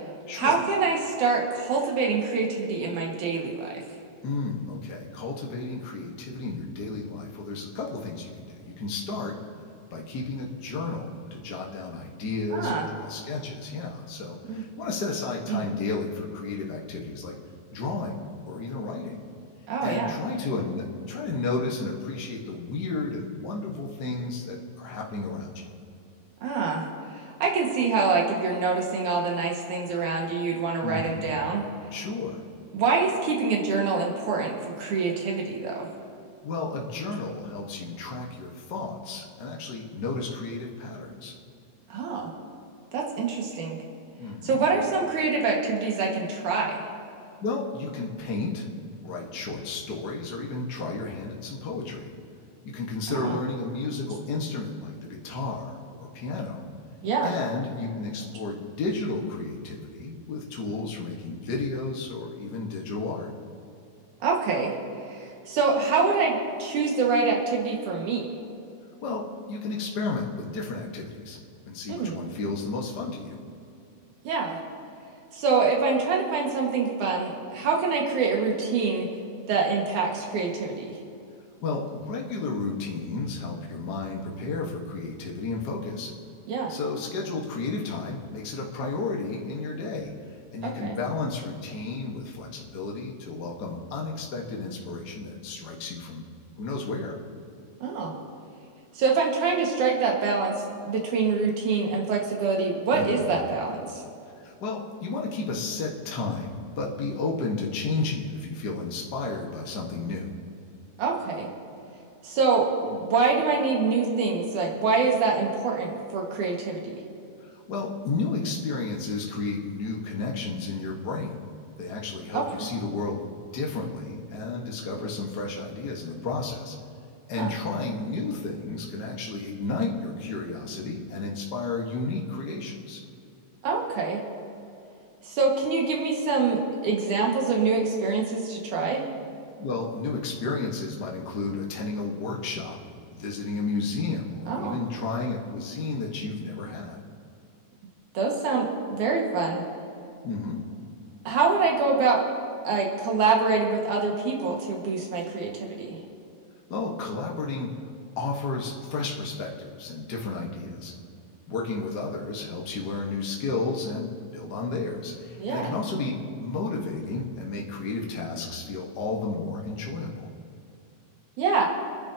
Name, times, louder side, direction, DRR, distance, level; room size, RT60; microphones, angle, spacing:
voice 1, 0.3-3.7 12.5-12.8 14.4-14.6 15.5-15.6 19.7-20.1 26.4-26.9 27.1-31.6 32.7-35.9 41.9-42.3 42.9-43.8 44.4-46.9 53.1-53.4 57.0-57.3 64.2-64.8 65.1-68.3 71.9-72.1 74.2-74.6 75.3-79.1 79.5-80.9 86.5-86.7 90.6-91.0 97.8-98.1 98.9-100.5 100.9-104.0 111.0-111.5 112.2-117.0 122.3-122.7 127.4-127.5 133.6-134.2 135.2-139.0 144.5-144.8 148.1-149.6 151.2-152.2 152.6-156.0 165.4-165.7 171.4-171.7, right 4 dB, 80° right, -1 dB, 3.2 m, -25 dB
voice 2, 4.2-9.4 9.9-17.3 17.7-19.2 19.8-25.6 30.8-31.3 31.9-32.4 36.4-41.3 44.1-44.6 47.4-48.7 49.0-52.0 52.6-56.6 57.2-63.3 69.0-71.4 71.6-73.4 81.6-86.1 86.7-90.1 90.5-96.2 96.6-97.2 102.9-103.3 104.4-110.3 117.7-121.4 121.8-123.2 123.5-126.7 127.3-133.0 139.6-142.8 143.1-147.0 150.2-150.6 156.7-157.7 158.2-160.9 161.5-170.3, left 3 dB, 45° left, -2 dB, 1.5 m, -32 dB
27.0 x 10.5 x 2.8 m, 2.6 s
omnidirectional pair, 3.4 m